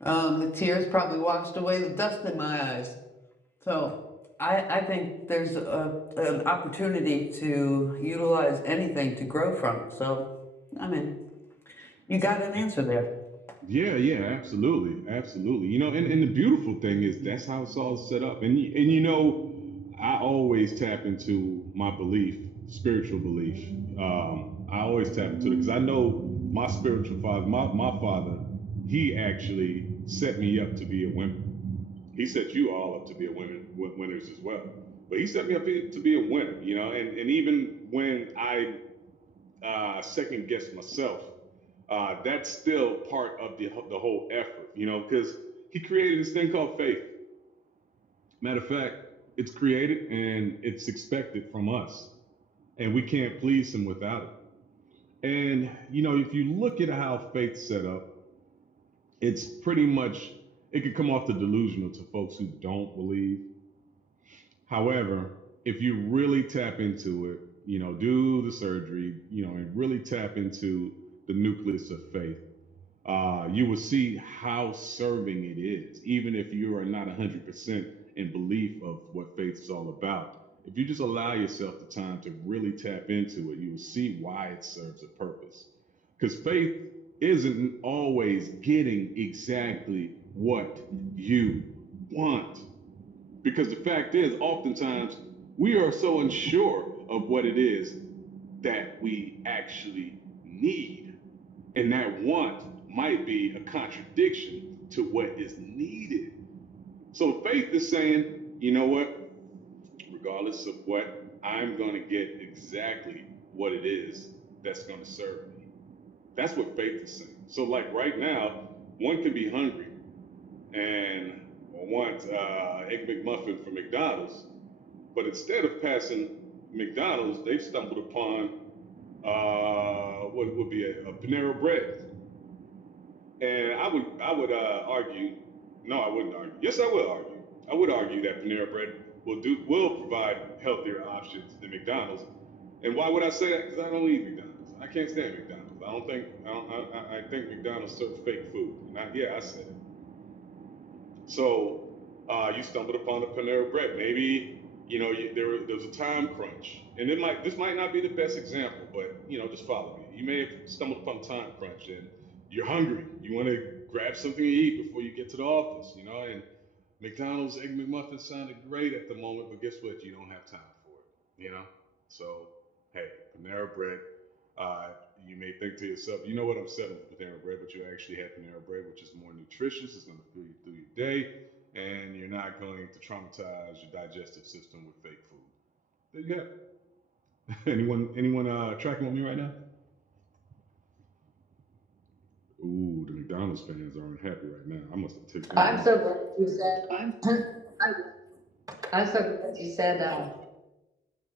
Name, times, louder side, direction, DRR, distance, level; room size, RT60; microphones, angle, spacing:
voice 1, 0.0-2.9 3.7-3.9 4.4-10.3 10.7-11.1 11.8-13.1, equal, 10° left, 1 dB, 2.6 m, -28 dB
voice 2, 13.7-22.3 22.8-31.8 32.1-34.6 35.1-37.7 37.9-38.7 39.6-41.2 41.9-44.4 44.8-45.3 45.9-47.0 48.4-48.9 49.6-51.2 51.5-52.0 52.8-54.2 55.2-58.0 59.2-60.3 60.7-63.4 64.7-65.2 65.7-67.4 67.7-70.9 71.3-71.8 72.1-72.3 73.1-75.8 76.1-77.8 78.2-80.2 80.8-81.7 82.0-84.9 85.2-85.3 86.2-86.7 87.2-90.1 90.4-90.7 90.9-91.6 92.1-92.4 93.5-95.1 95.6-96.8 97.1-97.9 98.6-100.1 100.6-100.9 101.8-102.5 102.9-104.5 104.9-105.5 105.8-106.2 107.1-108.2 108.6-109.1 110.2-111.1 111.4-112.3 112.7-113.2 113.6-114.2 114.6-115.4 116.4-117.2 117.5-118.5 119.0-119.9 120.7-121.3 121.7-124.3 125.2-126.3 126.7-127.9 128.1-128.5 129.2-131.0 131.2-131.8 133.4-135.3 135.9-137.2 137.7-138.9 139.3-140.3 140.6-142.2 142.8-144.3 144.8-148.7 148.9-149.6 151.3-151.7 152.3-154.4 154.9-159.8 160.2-162.0 162.5-163.0 163.2-163.6 163.9-165.1 165.4-165.6 166.1-166.4 167.2-169.9 170.3-170.4 171.4-171.6 172.2-172.4 173.0-173.1 173.5-174.0 174.6-174.9 175.4-176.9 177.2-178.3 178.7-178.8 179.6-179.8 181.0-181.2 181.8-182.9 183.1-183.7 183.9-184.2 186.2-186.4 187.7-189.5 192.6-195.1 195.5-195.8 196.9-197.1 197.8-198.1, right 6 dB, 40° right, 8 dB, 0.7 m, -29 dB
voice 3, 195.6-196.8 197.2-197.4 197.8-197.9 198.8-200.5, right 1 dB, 20° right, 2 dB, 2.4 m, -26 dB
19.5 x 10.0 x 3.6 m, 1.0 s
wide cardioid pair, 110°, 19 cm